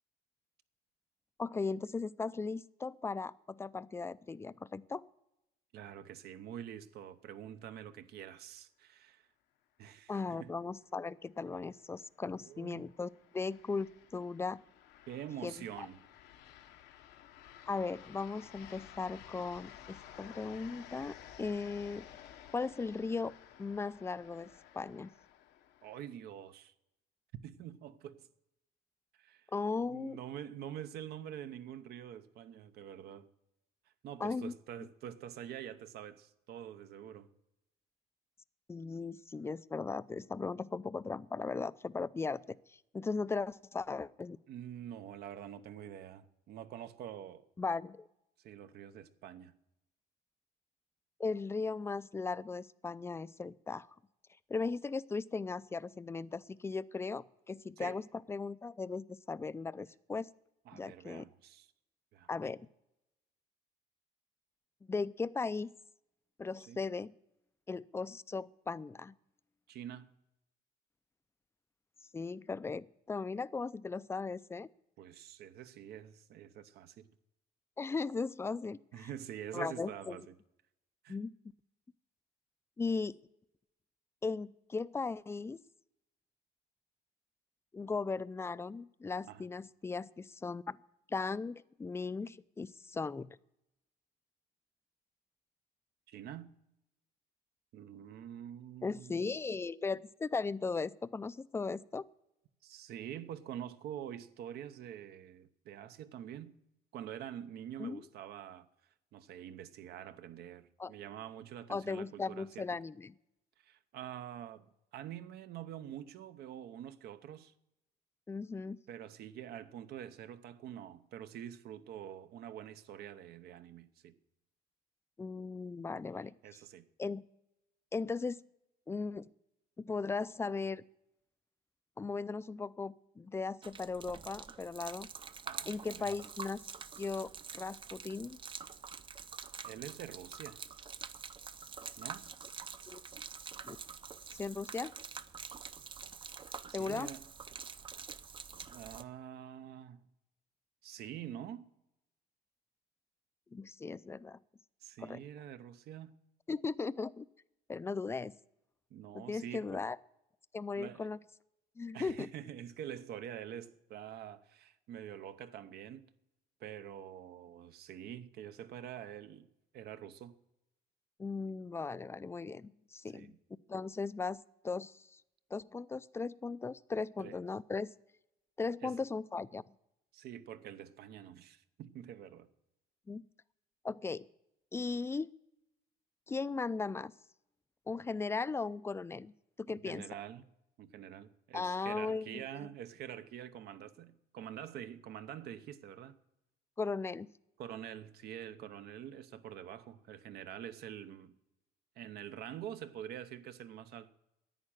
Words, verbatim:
Ok, entonces estás listo para otra partida de trivia, ¿correcto? Claro que sí, muy listo. Pregúntame lo que quieras. A ver, vamos a ver qué tal van esos conocimientos de cultura ¡Qué general. emoción! A ver, vamos a empezar con esta pregunta. Eh, ¿cuál es el río más largo de España? ¡Ay, Dios! No, pues Oh, no me, no me sé el nombre de ningún río de España, de verdad. No, pues tú ay, estás, tú estás allá, ya te sabes todo, de seguro. sí, sí, es verdad. Esta pregunta fue un poco trampa, la verdad, fue para pillarte. Entonces no te la sabes. No, la verdad no tengo idea. No conozco, Vale. sí, los ríos de España. El río más largo de España es el Tajo. Pero me dijiste que estuviste en Asia recientemente, así que yo creo que si te hago Sí. esta pregunta debes de saber la respuesta, A ya ver, que, veamos. a Veamos. ver, ¿de qué país Sí. procede el oso panda? China. Sí, correcto. Mira cómo si te lo sabes, ¿eh? Pues ese sí, es, ese es fácil. Eso es fácil. Sí, ese sí Vale. estaba fácil. ¿Y en qué país gobernaron las Ah, dinastías que son Tang, Ming y Song? China. Eh, Mm, Sí, pero tú sí también todo esto, ¿conoces todo esto? sí, pues conozco historias de, de Asia también. Cuando era niño me Mm. gustaba, no sé, investigar, aprender. ¿O, Me llamaba mucho la o te atención la gusta cultura mucho el asiática. anime? Ah, anime no veo mucho, veo unos que otros, Ujú. pero así lle- al punto de ser otaku no, pero sí disfruto una buena historia de, de anime, sí, Mm, vale, vale. eso sí. En- entonces, mm, podrás saber, moviéndonos un poco de Asia para Europa, pero al lado, ¿en qué país nació Rasputin? Él es de Rusia, ¿no? ¿Sí en Rusia? Sí, ¿Seguro? ah, sí, ¿no? Sí, es verdad, es Sí, correcto. era de Rusia. Pero no dudes, no No, tienes sí, que pues, dudar, tienes que morir la- con lo que... es que la historia de él está medio loca también, pero sí, que yo sepa, era él, era ruso. Mm, vale, vale, muy bien. Sí. Sí, Entonces vas dos, dos puntos, tres puntos, tres puntos, tres. ¿no? Tres, tres Es, puntos, un fallo. sí, porque el de España no, de verdad. Mm. Ok. ¿Y quién manda más? ¿Un general o un coronel? ¿Tú qué Un piensas? general, un general. Es Ah, muy jerarquía, bien. es jerarquía el comandaste, comandaste, comandante dijiste, ¿verdad? Coronel. Coronel, sí, el coronel está por debajo. El general es el, en el rango se podría decir que es el más alto.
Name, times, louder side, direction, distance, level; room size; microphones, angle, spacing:
voice 1, 1.4-5.0 10.1-14.6 15.4-15.9 17.7-22.1 22.5-24.5 24.7-25.1 29.5-30.2 34.2-34.5 38.7-44.4 47.6-48.0 51.2-53.9 54.5-58.0 58.3-60.3 60.7-61.2 62.3-62.7 64.9-65.7 66.4-67.1 67.7-69.1 72.1-74.7 77.8-79.1 79.5-80.2 81.1-81.3 82.8-83.1 84.2-85.6 87.7-90.8 91.1-93.3 98.8-102.0 107.8-108.0 110.8-110.9 111.7-113.1 118.3-118.8 125.2-126.3 127.0-127.2 127.9-128.4 128.9-129.3 129.8-130.8 132.0-135.1 135.7-136.6 137.0-138.4 142.9-143.0 143.7-143.8 144.3-144.9 146.7-147.1 153.5-154.4 155.0-155.2 156.5-157.3 157.7-158.3 159.1-160.0 160.5-161.2 161.8-162.3 171.2-173.3 173.7-175.2 175.5-177.9 178.6-179.6 183.1-183.2 183.8-184.3 184.7-185.3 186.3-187.1 187.9-189.3 189.7-190.1 191.5-192.4 196.8-197.3, left 4 dB, 15° left, 0.4 m, -37 dB
voice 2, 5.7-9.3 9.8-10.5 12.4-12.8 15.1-16.0 25.8-26.7 27.4-28.3 29.2-29.5 29.8-33.3 34.0-37.3 44.5-47.5 48.4-49.5 57.8-58.0 60.7-61.7 62.1-62.3 66.7-66.8 69.7-70.1 75.0-77.1 78.9-80.3 81.0-81.2 89.3-89.4 96.1-96.5 97.7-99.2 102.6-106.5 106.9-108.7 109.1-112.7 113.6-114.6 114.9-117.5 118.9-124.1 125.8-125.9 126.4-126.9 135.4-136.1 139.6-140.6 142.0-142.3 146.7-147.3 148.7-150.0 150.8-151.7 154.8-156.1 158.9-159.8 160.8-161.2 161.9-166.1 166.6-169.5 169.7-170.3 173.1-173.4 177.2-177.4 178.8-179.0 180.1-182.5 189.9-190.4 190.8-196.2 197.6-201.3 202.0-204.1, right 10 dB, 70° right, 0.9 m, -46 dB
sound 1, 11.1-26.0, left 11 dB, 85° left, 1.1 m, -55 dB
Gurgling / Liquid, 133.6-149.0, right 6 dB, 30° right, 0.6 m, -46 dB
11.0 x 8.7 x 10.0 m
cardioid pair, 110°, 17 cm